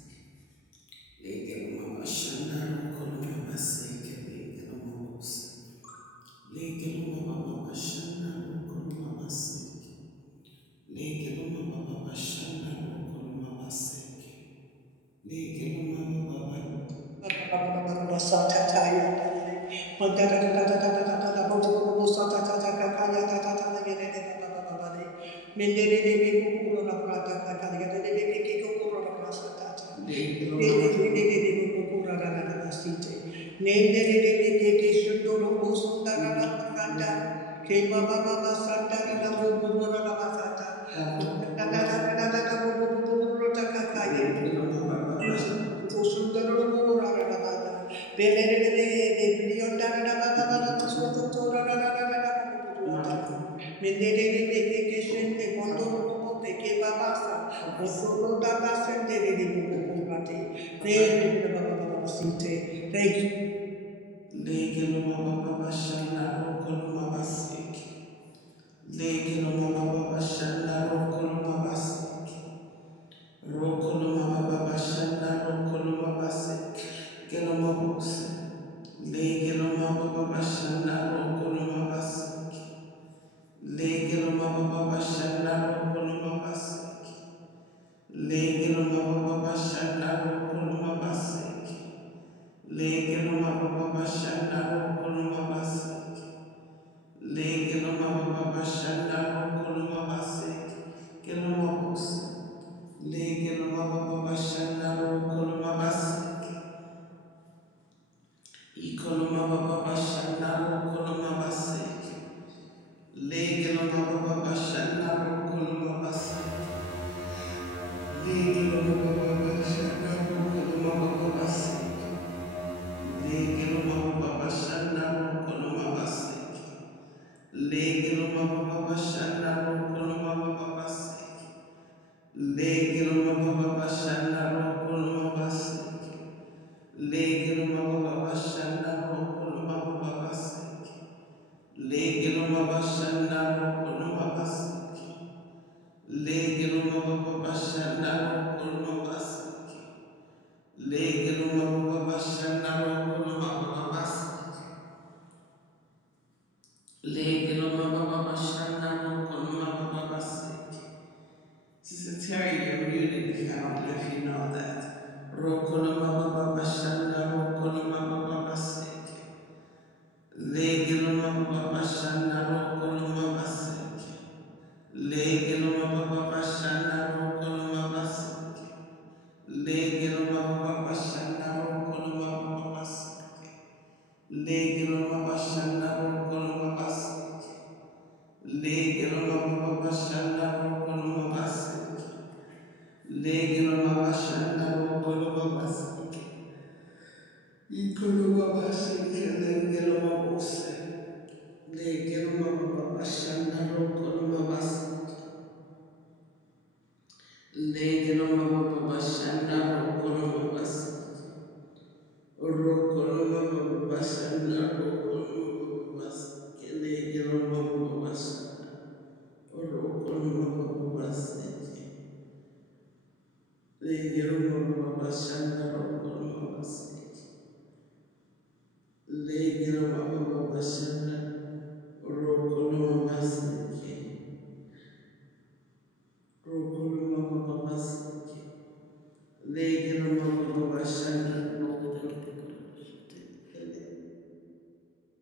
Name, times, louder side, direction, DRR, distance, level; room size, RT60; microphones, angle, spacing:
voice 1, 1.2-5.4 6.5-9.6 10.9-14.3 15.2-16.8 29.9-30.8 36.2-36.3 36.9-37.0 39.0-39.1 40.9-41.3 41.6-41.8 44.1-45.4 50.9-51.0 52.8-53.1 55.7-55.8 57.6-58.0 61.0-61.1 64.3-67.8 68.8-72.4 73.4-78.3 79.0-82.6 83.6-87.1 88.1-91.8 92.7-96.2 97.2-100.6 101.0-102.3 103.0-106.1 106.4-106.5 108.7-112.1 112.5-112.6 113.1-116.4 117.1-117.6 118.1-122.1 123.0-126.6 127.5-131.3 132.3-136.1 136.9-140.9 141.8-145.1 146.1-149.5 150.8-154.2 154.5-154.6 157.0-160.6 161.8-164.7 165.3-168.9 170.3-174.1 174.9-178.4 179.5-183.1 184.3-187.5 188.4-191.9 192.5-192.6 193.1-196.2 197.0-197.2 197.7-200.8 201.7-204.9 205.2-205.3 207.2-211.0 212.4-216.2 216.6-218.5 219.5-221.8 223.8-226.8 227.1-227.2 229.1-231.2 232.0-234.0 234.7-234.8 236.4-238.4 239.4-241.7 243.5-243.8, equal, 70° left, -5 dB, 0.7 m, -30 dB
voice 2, 17.2-30.2 30.6-36.5 36.8-37.2 37.6-41.3 41.6-44.2 45.2-53.1 53.6-63.2, equal, 35° right, 0 dB, 0.4 m, -27 dB
sound 1, 116.1-124.0, equal, 65° right, 1.1 m, -37 dB
voice 3, 240.1-241.6 241.9-242.0 242.8-243.6, left 1 dB, 40° left, -1 dB, 0.5 m, -48 dB
5.3 x 2.4 x 3.1 m, 2.8 s
head